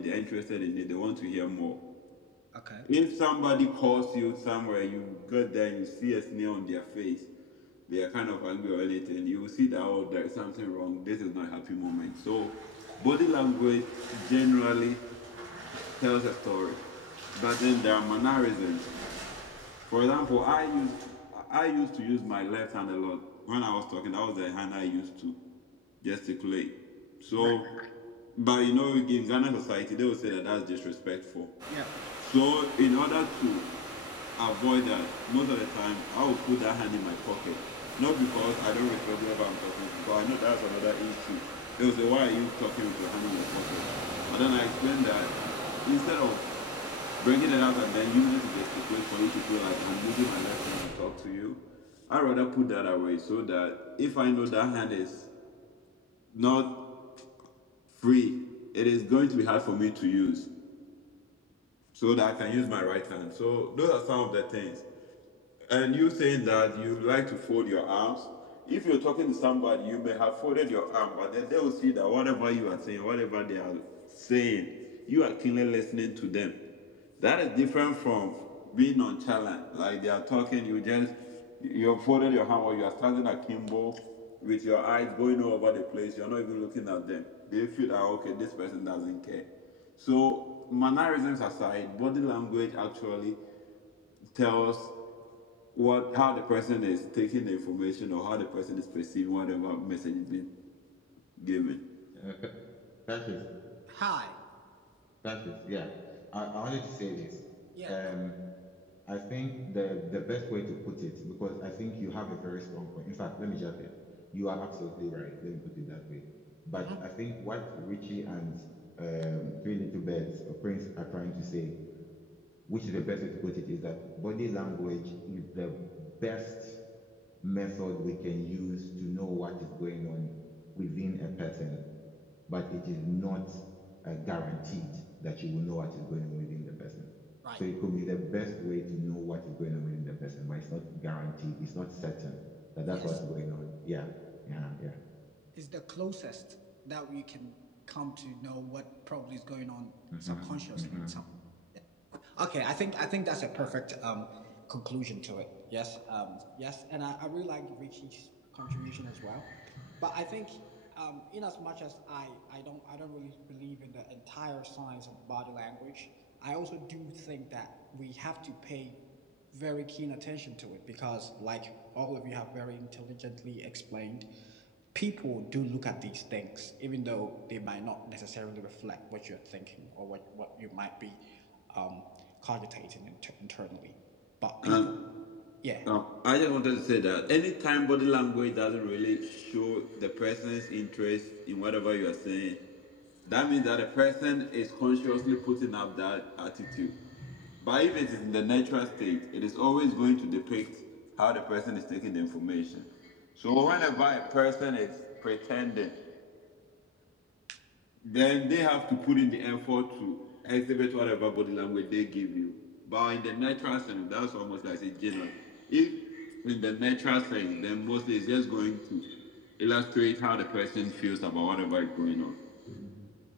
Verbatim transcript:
they're interested in it, they want to hear more. Okay. If somebody calls you somewhere, you go there and you see a sneer on their face, they are kind of angry or anything, you will see that, oh, there is something wrong, this is not a happy moment. So body language generally tells a story, but then there are mannerisms. For example, I used, I used to use my left hand a lot. When I was talking, that was the hand I used to gesticulate. So, but you know, in Ghana society, they will say that that's disrespectful. Yeah. So, in order to avoid that, most of the time, I will put that hand in my pocket. Not because I don't respect whoever I'm talking to, but I know that's another issue. They will say, why are you talking with your hand in your pocket? But then I explained that instead of bringing it out and then using it to gesticulate for you to feel like I'm using my left hand to talk to you, I'd rather put that away so that if I know that hand is not free, it is going to be hard for me to use, so that I can use my right hand. So those are some of the things. And you saying that you like to fold your arms, if you're talking to somebody, you may have folded your arm, but then they will see that whatever you are saying, whatever they are saying, you are keenly listening to them. That is different from being nonchalant. Like they are talking, you just, you have folded your hand or you are standing akimbo with your eyes going all over the place, you're not even looking at them. They feel that, okay, this person doesn't care. So mannerisms aside, body language actually tells what how the person is taking the information or how the person is perceiving whatever message is being given. Okay. Francis. Hi. Francis, yeah. I, I wanted to say this. Yeah. Um, I think the, the best way to put it, because I think you have a very strong point. In fact, let me jump in. You are absolutely right. Let me put it that way. But mm-hmm. I think what Richie and um, Three Little Birds or Prince are trying to say, which is the best way to put it, is that body language is the best method we can use to know what is going on within a person, but it is not uh, guaranteed that you will know what is going on within the person. Right. So it could be the best way to know what is going on within the person, but it's not guaranteed, it's not certain that that's yes. what's going on. Yeah, yeah, yeah. It's the closest that we can come to know what probably is going on mm-hmm. subconsciously mm-hmm. in someone. Yeah. Okay, I think I think that's a perfect um, conclusion to it. Yes, um, yes, and I, I really like Richie's contribution as well. But I think, um, in as much as I, I don't I don't really believe in the entire science of body language, I also do think that we have to pay very keen attention to it, because like all of you have very intelligently explained, people do look at these things, even though they might not necessarily reflect what you're thinking or what, what you might be um, cogitating inter internally. But people, um, yeah. Um, I just wanted to say that anytime body language doesn't really show the person's interest in whatever you are saying, that means that the person is consciously putting up that attitude. But if it is in the natural state, it is always going to depict how the person is taking the information. So whenever a person is pretending, then they have to put in the effort to exhibit whatever body language they give you. But in the natural sense, that's almost like a general. If in the natural sense, then mostly it's just going to illustrate how the person feels about whatever is going on.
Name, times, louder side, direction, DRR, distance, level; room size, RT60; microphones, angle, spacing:
voice 1, 0.0-1.8 2.9-7.2 7.9-12.5 13.0-13.8 14.1-15.0 16.0-16.8 17.3-18.9 19.9-21.0 21.3-25.4 26.0-26.7 27.2-27.6 28.3-31.5 32.2-33.7 34.4-37.6 38.0-41.4 41.8-43.9 44.3-45.3 45.9-46.5 47.2-51.6 52.1-55.2 56.3-56.7 58.0-58.4 58.7-60.5 62.0-64.8 65.7-68.3 68.7-73.8 74.2-74.7 75.1-76.6 77.2-78.4 78.7-81.1 81.6-83.9 84.4-89.4 90.0-90.4 90.7-93.4 94.4-94.9 95.8-100.5 101.4-101.8 184.6-184.9 185.9-192.6 193.3-196.9 197.6-200.7 201.2-202.8 203.4-204.9 205.2-205.9 208.0-210.2 210.4-212.6 212.9-215.3 215.7-215.9 216.4-219.0 219.6-222.4, left 6 dB, 75° left, 11 dB, 0.3 m, -29 dB
voice 2, 2.5-2.9 27.3-27.6 31.7-31.9 103.9-104.3 107.8-107.9 116.7-117.0 137.4-137.6 142.9-143.1 145.5-146.4 146.8-147.5 147.9-149.9 150.2-151.2 152.2-158.3 158.5-159.4 160.0-160.6 161.0-166.1 166.4-167.7 167.9-169.0 169.5-174.6 174.9-181.4 181.7-182.0 182.4-183.9 184.4-184.9 185.6-185.9 193.2-193.3 207.5-207.6, right 4 dB, 60° right, 12 dB, 0.5 m, -39 dB
sound 1, 11.8-21.1, right 1 dB, 75° right, 2.3 m, -44 dB
sound 2, 31.6-50.8, right 1 dB, 20° right, 2.0 m, -38 dB
voice 3, 102.1-102.5 103.1-103.4 105.2-105.9 106.3-107.4 107.9-108.3 109.1-113.9 114.3-116.2 116.6-118.6 119.0-121.8 122.7-126.8 127.4-130.3 130.7-131.8 132.5-133.6 134.0-137.1 137.6-142.4 142.8-144.1 144.5-145.0 150.1-150.5 150.7-151.1, left 1 dB, 10° left, 0 dB, 0.7 m, -37 dB
voice 4, 158.6-159.6 159.9-160.0 188.0-188.1 188.9-189.2 190.5-190.7 195.0-195.2 196.6-197.7 199.0-199.2 203.0-203.1 215.1-215.4 217.5-218.2 219.0-219.2 220.8-220.9 222.1-222.2 222.7-222.8, left 1 dB, 40° left, -3 dB, 2.9 m, -47 dB
18.5 x 7.0 x 4.2 m, 2.5 s
head